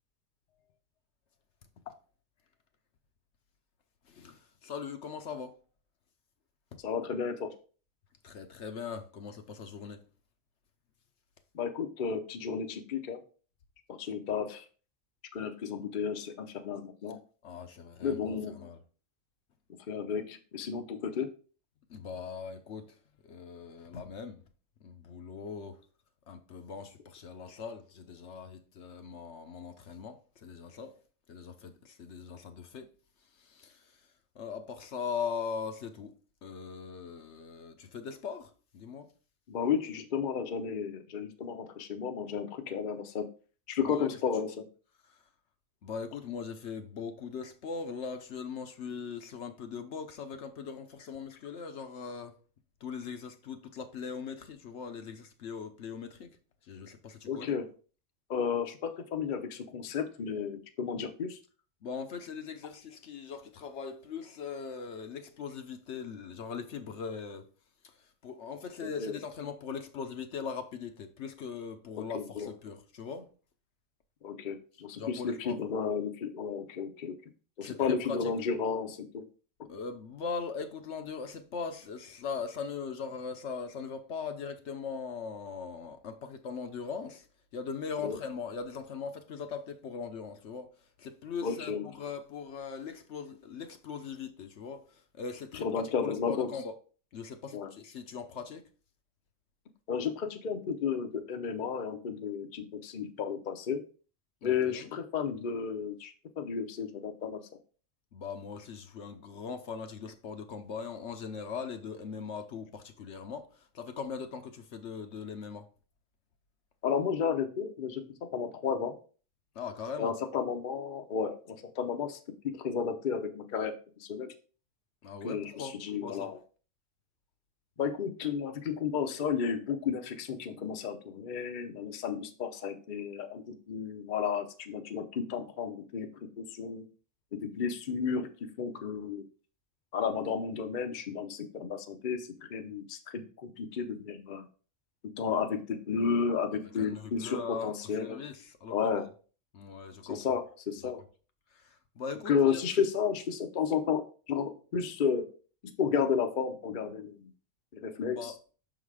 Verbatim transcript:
Salut, comment ça va? Ça va très bien et toi? Très très bien, comment se passe la journée? Bah écoute, euh, petite journée typique, hein. Je pars sur le taf, je connais que les embouteillages, c'est infernal maintenant. Ah, c'est Mais vraiment bon, infernal. on fait avec. Et sinon, de ton côté? Bah écoute, euh, la même, boulot, un peu bon, je suis parti à la salle, j'ai déjà hit euh, mon, mon entraînement, c'est déjà ça, c'est déjà fait, c'est déjà ça de fait. Euh, à part ça, c'est tout. Euh, tu fais des sports? Dis-moi. Bah oui, tu- justement, là, j'allais, j'allais justement rentrer chez moi, manger un truc et aller à la salle. Tu fais quoi comme Ouais, sport à la salle? bah écoute, moi j'ai fait beaucoup de sport. Là actuellement je suis sur un peu de boxe avec un peu de renforcement musculaire, genre euh, tous les exercices, tout- toute la pléométrie, tu vois, les exercices pléo- pléométriques. Je, je sais pas si tu Ok. connais. Euh, je suis pas très familier avec ce concept, mais tu peux m'en dire plus? Bah en fait c'est des exercices qui, genre, qui travaillent plus euh, l'explosivité, l- genre les fibres. euh, pour- en fait c'est c'est des Ok. entraînements pour l'explosivité et la rapidité, plus que pour Ok, la je force vois. pure, tu vois. Ok. Donc c'est Genre plus pour les les fibres, sports. euh, les fibres. Ouais, ok, ok, ok. Donc c'est C'est pas très les fibres pratique. d'endurance et tout. Euh, bah, écoute, l'endurance, c'est pas, c'est- ça, ça ne, genre, ça, ça ne va pas directement impacter ton endurance. Il y a de meilleurs Ouais. entraînements. Il y a des entraînements en fait plus adaptés pour l'endurance, tu vois. C'est plus Ok, euh, pour, ok. euh, pour euh, l'explos- l'explosivité, tu vois. Et c'est très Genre dans le pratique pour cadre les de la sports de boxe. combat. Je sais pas si, Ouais. tu si tu en pratiques. Euh, j'ai pratiqué un peu de, de M M A et un peu de kickboxing par le passé. Ok. Mais je suis très fan de, je suis très fan du U F C, je regarde pas mal ça. Bah, moi aussi, je suis un grand fanatique de sport de combat en, en général et de M M A tout particulièrement. Ça fait combien de temps que tu fais de, de l'M M A? Alors moi j'ai arrêté, mais j'ai fait ça pendant trois ans. Ah, Et à un carrément. certain moment, ouais, à un certain moment, c'était plus très adapté avec ma carrière professionnelle. Ah Donc ouais, euh, je me suis pourquoi? dit, Pourquoi ça? voilà. Bah écoute, euh, avec le combat au sol, il y a eu beaucoup d'infections qui ont commencé à tourner. Dans les salles de sport, ça a été un peu plus, voilà, tu vas, tu vas tout le temps prendre tes précautions et des blessures qui font que voilà, moi, dans mon domaine, je suis dans le secteur de la santé, c'est très, c'est très compliqué de venir euh, tout le temps avec des bleus, avec Avec un des bleu blessures à, au potentielles. service, à Ouais, l'hôpital. Ouais, je c'est comprends. ça, c'est Je ça. comprends. Bah Donc, écoute, euh, si je fais ça, je fais ça de temps en temps. Genre, plus, euh, plus pour garder la forme, pour garder les, les bah, réflexes.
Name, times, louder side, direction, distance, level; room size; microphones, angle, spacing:
voice 1, 4.1-5.5 6.7-6.8 8.2-10.0 17.4-18.8 21.9-22.9 23.2-24.4 24.8-25.8 26.3-30.9 31.3-32.9 33.4-33.8 34.4-36.1 36.4-39.1 43.8-44.1 45.8-52.3 52.8-56.3 56.7-57.5 61.8-67.5 68.2-73.3 75.0-75.6 77.6-78.3 79.7-87.3 87.5-90.7 91.0-96.7 97.1-98.6 104.4-104.9 108.1-113.5 113.7-115.6 119.5-120.1 125.0-125.7 126.0-126.4 146.7-148.8 149.5-150.4 150.8-150.9 151.5-152.6 158.1-158.3, left 5 dB, 65° left, 1.0 m, -40 dB
voice 2, 6.8-7.5 11.5-13.2 14.0-14.6 15.3-17.2 18.0-18.5 19.9-21.3 39.5-43.3 43.7-44.6 57.3-57.7 58.3-61.4 69.0-69.2 72.1-72.5 74.2-77.1 77.6-79.2 88.0-88.2 91.4-91.8 95.5-96.5 97.5-97.7 99.9-103.8 104.4-107.4 116.8-118.0 118.3-119.0 120.0-122.2 122.5-123.7 124.0-124.3 125.2-126.4 127.8-136.1 136.4-136.9 137.3-139.2 139.9-144.5 145.2-148.2 148.7-149.0 150.0-151.0 152.3-155.2 155.8-157.3 157.7-158.3, left 6 dB, 50° left, 0.7 m, -32 dB
6.2 x 3.9 x 4.8 m
omnidirectional pair, 1.3 m